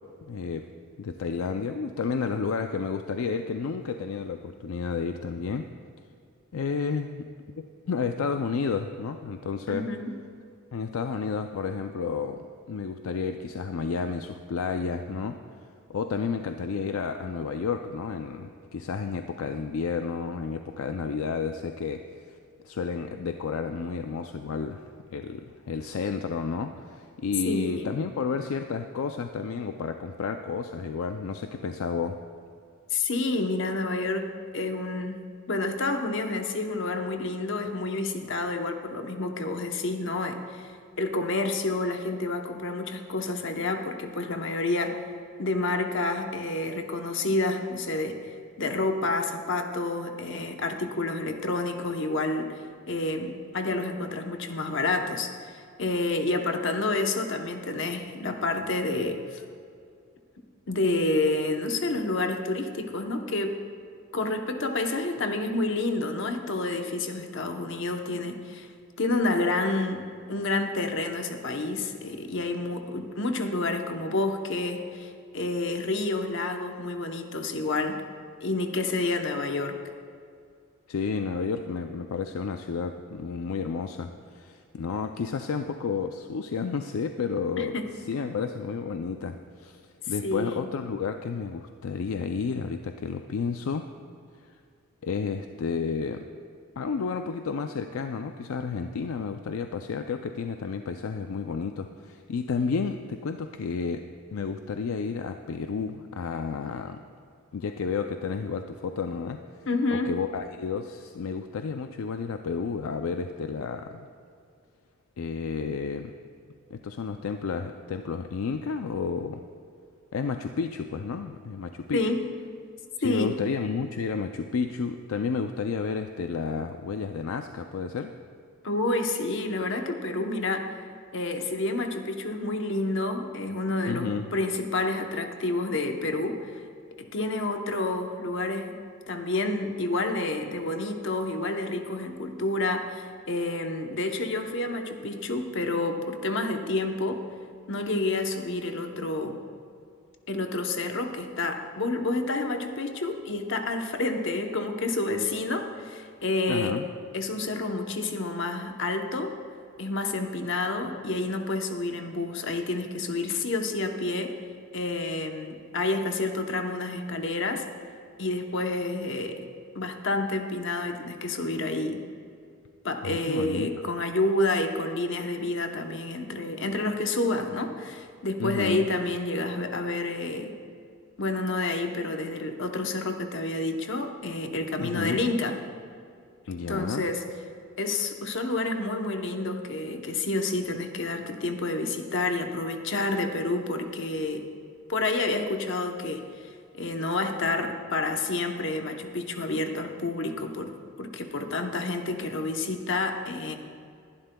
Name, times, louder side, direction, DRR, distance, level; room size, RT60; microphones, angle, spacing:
voice 1, 0.2-0.7 1.0-5.7 6.5-7.3 7.6-9.9 10.7-15.4 15.9-22.4 22.6-24.8 25.1-32.2 80.9-89.8 90.1-93.9 95.0-96.2 96.8-107.0 107.5-109.4 109.9-114.1 115.2-116.1 116.7-119.4 120.1-122.0 123.0-128.1 133.9-134.3 156.5-156.9 173.0-173.7 178.4-178.9 184.8-185.2 186.5-187.0, left 5 dB, 80° left, 7 dB, 0.4 m, -31 dB
voice 2, 9.7-10.1 27.5-27.9 32.9-34.3 34.5-35.2 35.5-40.7 41.0-45.0 45.4-59.4 60.7-63.6 64.1-68.7 69.0-78.0 78.4-79.8 87.6-87.8 88.2-88.3 90.2-90.7 109.7-110.1 121.9-122.2 123.0-123.3 128.6-130.7 131.1-136.6 137.1-138.8 139.1-147.2 147.7-149.4 150.3-156.7 157.1-159.3 159.8-164.3 164.7-167.7 168.2-169.4 169.7-172.0 172.8-180.5 181.2-185.6 186.6-187.2 187.8-194.5 194.9-200.7 201.0-203.6, left 2 dB, 60° left, 5 dB, 0.9 m, -29 dB
21.5 x 11.5 x 2.3 m, 2.3 s
head